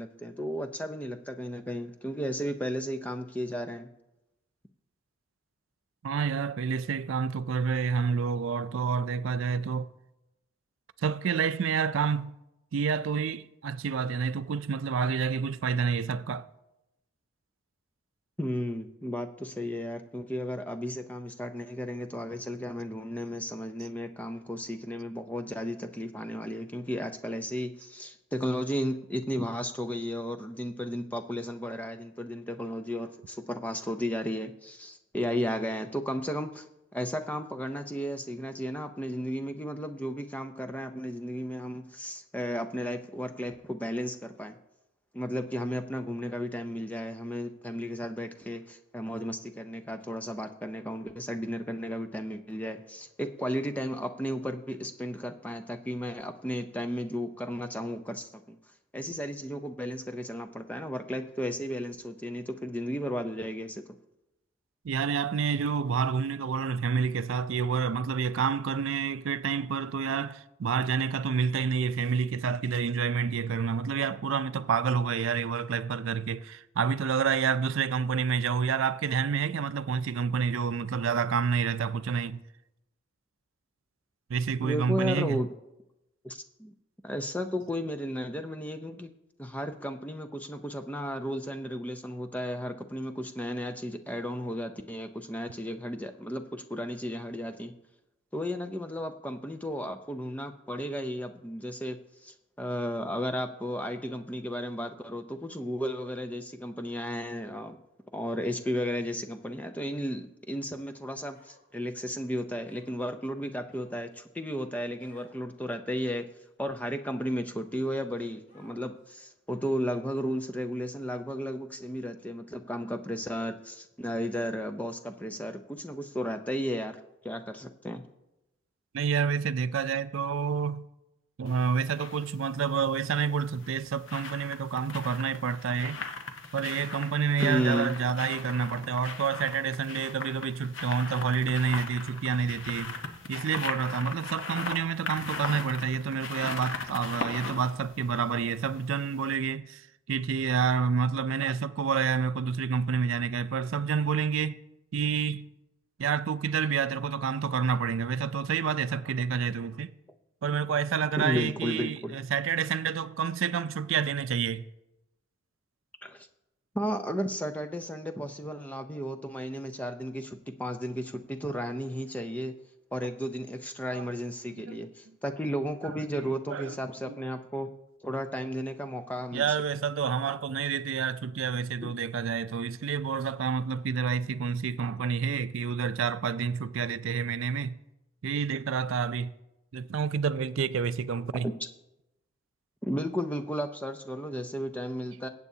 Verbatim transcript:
लगते हैं, तो वो अच्छा भी नहीं लगता कहीं ना कहीं, क्योंकि ऐसे भी पहले से ही काम किए जा रहे हैं। हाँ यार, पहले से काम तो कर रहे हैं हम लोग, और तो और देखा जाए तो सबके लाइफ में यार काम किया तो ही अच्छी बात है, नहीं तो कुछ मतलब आगे जाके कुछ फायदा नहीं है सबका। हम्म, बात तो सही है यार, क्योंकि अगर अभी से काम स्टार्ट नहीं करेंगे तो आगे चल के हमें ढूंढने में, समझने में, काम को सीखने में बहुत ज़्यादा तकलीफ आने वाली है, क्योंकि आजकल ऐसे ही टेक्नोलॉजी इतनी वास्ट हो गई है, और दिन पर दिन पॉपुलेशन बढ़ रहा है, दिन पर दिन टेक्नोलॉजी और सुपर फास्ट होती जा रही है। ए आई आ गए हैं, तो कम से कम ऐसा काम पकड़ना चाहिए या सीखना चाहिए ना अपने ज़िंदगी में, कि मतलब जो भी काम कर रहे हैं अपने ज़िंदगी में हम अ, अपने लाइफ वर्क लाइफ को बैलेंस कर पाए। मतलब कि हमें अपना घूमने का भी टाइम मिल जाए, हमें फैमिली के साथ बैठ के अ, मौज मस्ती करने का, थोड़ा सा बात करने का, उनके साथ डिनर करने का भी टाइम मिल जाए। एक क्वालिटी टाइम अपने ऊपर भी स्पेंड कर पाए, ताकि मैं अपने टाइम में जो करना चाहूँ वो कर सकूँ। ऐसी सारी चीज़ों को बैलेंस करके चलना पड़ता है ना, वर्क लाइफ तो ऐसे ही बैलेंस होती है, नहीं तो फिर जिंदगी बर्बाद हो जाएगी ऐसे तो। यार ये आपने जो बाहर घूमने का बोला ना फैमिली के साथ, ये वर मतलब ये काम करने के टाइम पर तो यार बाहर जाने का तो मिलता ही नहीं है, फैमिली के साथ किधर एंजॉयमेंट ये करना, मतलब यार पूरा मैं तो पागल हो गया यार ये वर्क लाइफ पर करके। अभी तो लग रहा है यार दूसरे कंपनी में जाऊँ यार। आपके ध्यान में है क्या, मतलब कौन सी कंपनी जो मतलब ज्यादा काम नहीं रहता कुछ नहीं, वैसी कोई देखो कंपनी यार, है क्या? वो ऐसा तो कोई मेरे नज़र में नहीं है, क्योंकि हर कंपनी में कुछ ना कुछ अपना रूल्स एंड रेगुलेशन होता है, हर कंपनी में कुछ नया नया चीज़ ऐड ऑन हो जाती है, कुछ नया चीज़ें हट जा मतलब कुछ पुरानी चीज़ें हट जाती हैं। तो वही है ना कि मतलब अब कंपनी तो आपको ढूंढना पड़ेगा ही। अब जैसे अ, अगर आप आई टी कंपनी के बारे में बात करो तो कुछ गूगल वगैरह जैसी कंपनियां हैं, अ, और एच पी वगैरह जैसी कंपनियां हैं, तो इन इन सब में थोड़ा सा रिलैक्सेशन भी होता है, लेकिन वर्कलोड भी काफ़ी होता है, छुट्टी भी होता है, लेकिन वर्कलोड तो रहता ही है। और हर एक कंपनी में, छोटी हो या बड़ी, मतलब वो तो लगभग रूल्स रेगुलेशन लगभग लगभग सेम ही रहते हैं, मतलब काम का प्रेशर, इधर बॉस का प्रेशर, कुछ ना कुछ तो रहता ही है यार, क्या कर सकते हैं। नहीं यार, वैसे देखा जाए तो अ, वैसा तो कुछ मतलब वैसा नहीं बोल सकते, सब कंपनी में तो काम तो करना ही पड़ता है। पर ये कंपनी में यार ज़्यादा हम्म। ज़्यादा ही करना पड़ता है, और तो और सैटरडे संडे कभी कभी छुट्टी मतलब हॉलीडे नहीं देती, छुट्टियाँ नहीं देती, इसलिए बोल रहा था। मतलब सब कंपनियों में तो काम तो करना ही पड़ता है, ये तो मेरे को यार बात अब ये तो बात सबके बराबर ही है। सब जन बोलेंगे कि ठीक है यार, मतलब मैंने सबको बोला यार मेरे को दूसरी कंपनी में जाने का है, पर सब जन बोलेंगे कि यार तू किधर भी आ तेरे को तो काम तो करना पड़ेगा। वैसा तो सही बात है सबकी देखा जाए तो वैसे, पर मेरे को ऐसा लग रहा है बिल्कुल बिल्कुल। कि सैटरडे संडे तो कम से कम छुट्टियां देने चाहिए। हाँ, अगर सैटरडे संडे पॉसिबल ना भी हो तो महीने में चार दिन की छुट्टी, पांच दिन की छुट्टी तो रहनी ही चाहिए, और एक दो दिन एक्स्ट्रा इमरजेंसी के लिए, ताकि लोगों को भी जरूरतों के हिसाब से अपने आप को थोड़ा टाइम देने का मौका मिल यार सके। वैसा तो हमारे को नहीं देते यार छुट्टियां, वैसे तो देखा जाए तो, इसलिए बोल रहा था मतलब किधर ऐसी कौन सी कंपनी है कि उधर चार पांच दिन छुट्टियां देते हैं महीने में, यही देख रहा था अभी। देखता हूँ किधर मिलती है क्या वैसी कंपनी। बिल्कुल बिल्कुल, आप सर्च कर लो जैसे भी टाइम मिलता है।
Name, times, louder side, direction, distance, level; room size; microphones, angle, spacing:
voice 1, 0.0-3.9 18.4-36.7 36.9-44.6 45.1-58.6 58.9-63.9 84.6-85.5 86.2-86.7 87.0-89.1 89.4-97.7 98.3-102.0 102.2-107.8 108.1-116.3 116.6-128.0 137.4-137.9 161.2-162.1 166.0-166.3 166.7-172.5 172.9-177.7 178.0-179.5 181.8-181.9 191.4-191.5 192.8-195.3, equal, 10° left, 0.5 m, -34 dB
voice 2, 6.0-9.9 11.0-12.3 12.7-16.5 64.8-82.4 84.3-85.5 128.9-130.8 131.4-136.0 136.5-142.9 143.3-154.6 154.9-155.5 156.0-159.9 160.4-164.6 173.9-174.1 174.5-174.9 175.8-176.0 176.5-176.8 177.1-177.2 179.3-187.8 188.2-189.3 189.7-191.5, right 6 dB, 90° right, 0.4 m, -29 dB
Human voice, 111.3-111.9 112.7-113.1 113.7-114.3 115.0-115.3 116.0-116.4 117.1-117.2 118.5-119.1, left 1 dB, 50° left, 2.9 m, -61 dB
sound 1, 131.5-132.2 133.4-149.0 149.3-149.4, left 4 dB, 80° left, 1.0 m, -38 dB
21.5 x 8.2 x 2.8 m
head